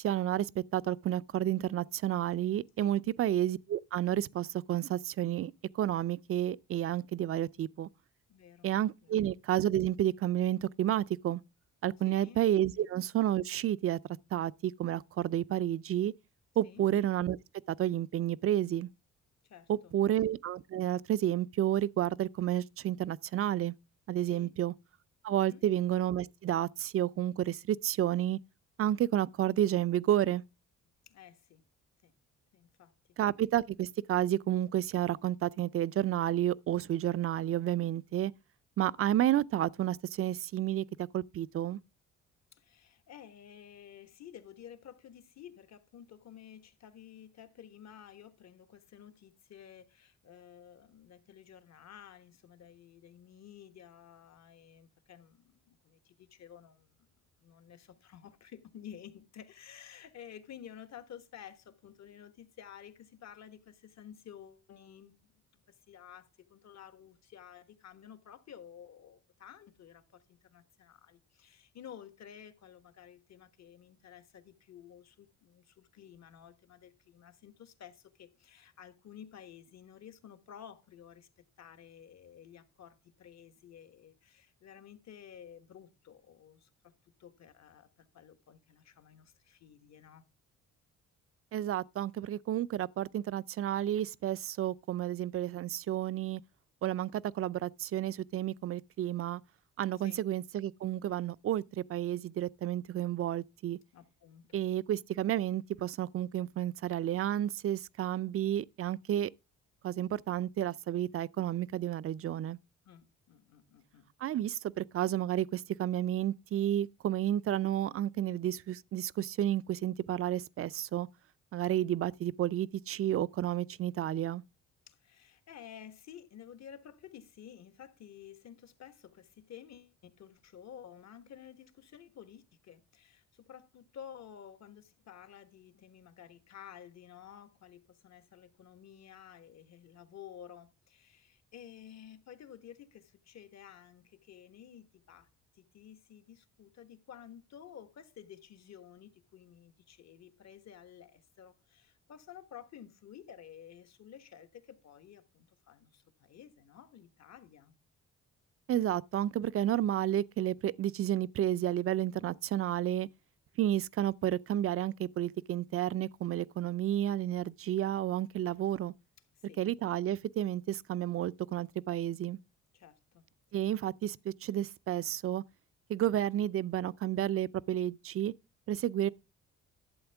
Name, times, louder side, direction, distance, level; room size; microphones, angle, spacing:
voice 1, 0.0-7.9 8.6-11.4 11.8-14.0 14.3-16.1 16.6-17.4 17.7-18.9 19.7-23.7 24.1-24.7 25.2-28.4 28.8-30.4 33.2-38.3 38.8-41.8 91.5-96.4 96.8-99.4 99.8-103.8 104.5-109.3 109.8-112.6 114.2-121.1 121.5-124.4 158.7-163.1 163.6-168.9 169.6-172.4 173.5-175.4 175.9-178.3 178.7-179.1, right 12 dB, 50° right, 0.5 m, -31 dB
voice 2, 8.3-8.7 9.0-9.2 12.0-12.4 12.8-12.9 16.6-16.8 19.4-19.9 24.3-24.5 25.3-25.6 31.1-31.6 32.0-32.1 32.5-32.9 42.5-57.1 57.4-65.2 65.7-81.3 81.6-86.9 87.2-90.3 100.0-100.3 103.9-104.6 112.8-114.5 124.9-145.3 145.5-157.8 169.3-169.6 172.7-173.2 173.5-173.6 179.0-179.1, left 9 dB, 60° left, 1.3 m, -52 dB
11.5 x 7.8 x 3.4 m
cardioid pair, 90°, 30 cm